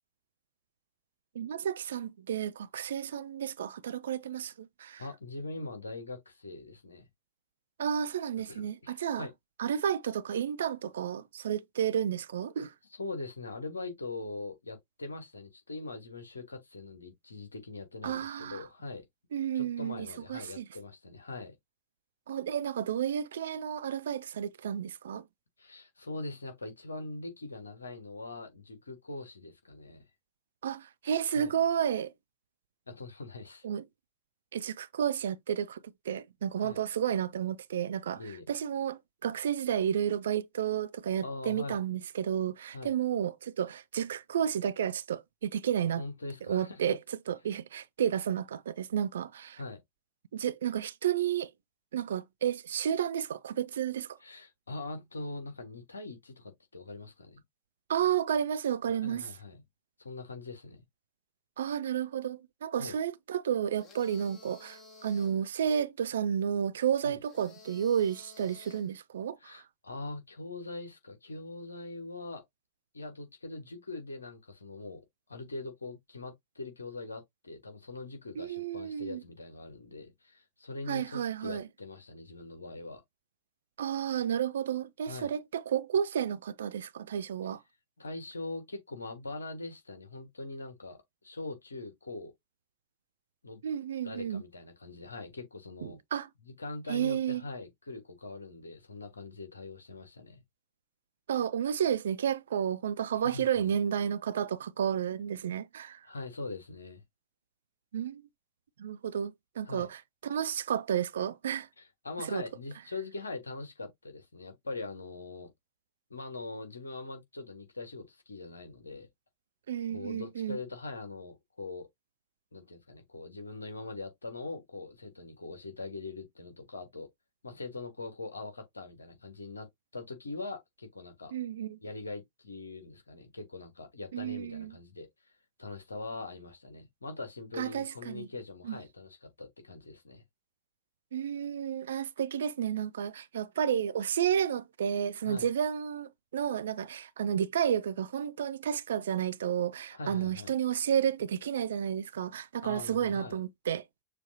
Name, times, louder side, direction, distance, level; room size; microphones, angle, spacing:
voice 1, 1.3-5.0 7.8-9.3 9.6-12.7 18.0-18.6 19.3-20.7 22.3-25.2 30.6-32.1 33.6-33.8 34.5-35.8 36.1-46.0 46.5-47.0 47.3-49.6 50.3-51.5 51.9-54.2 57.9-59.3 61.6-69.6 78.4-79.2 80.9-81.6 83.8-87.6 93.6-94.4 95.8-96.3 96.9-97.4 101.3-106.0 107.9-108.3 108.8-111.7 112.3-112.4 119.7-120.6 131.3-131.8 134.1-134.7 137.6-138.3 138.6-138.8 141.1-153.8, right 9 dB, 65° right, 0.4 m, -31 dB
voice 2, 5.0-7.1 8.5-9.3 12.9-19.0 19.5-21.5 25.6-30.0 31.3-31.5 32.9-33.7 36.6-36.8 38.1-38.4 41.2-41.8 42.7-42.9 46.0-47.0 49.6-49.8 54.2-57.4 58.9-59.6 60.0-60.8 62.8-63.0 67.0-67.2 69.4-72.4 72.9-75.0 75.3-83.0 85.1-85.3 88.0-92.3 93.4-93.6 94.0-96.0 96.4-100.4 103.1-103.8 106.0-107.0 109.6-109.9 111.8-115.5 116.1-119.1 119.9-121.9 122.5-127.1 127.4-129.7 129.9-131.3 131.8-135.1 135.6-140.2 145.2-145.5 149.9-150.5 152.6-153.4, left 3 dB, 75° left, 1.4 m, -42 dB
sound 1, 63.7-65.4 67.2-69.0, left 3 dB, 30° left, 2.0 m, -54 dB
6.7 x 2.9 x 2.7 m
figure-of-eight pair, 90°, 0 cm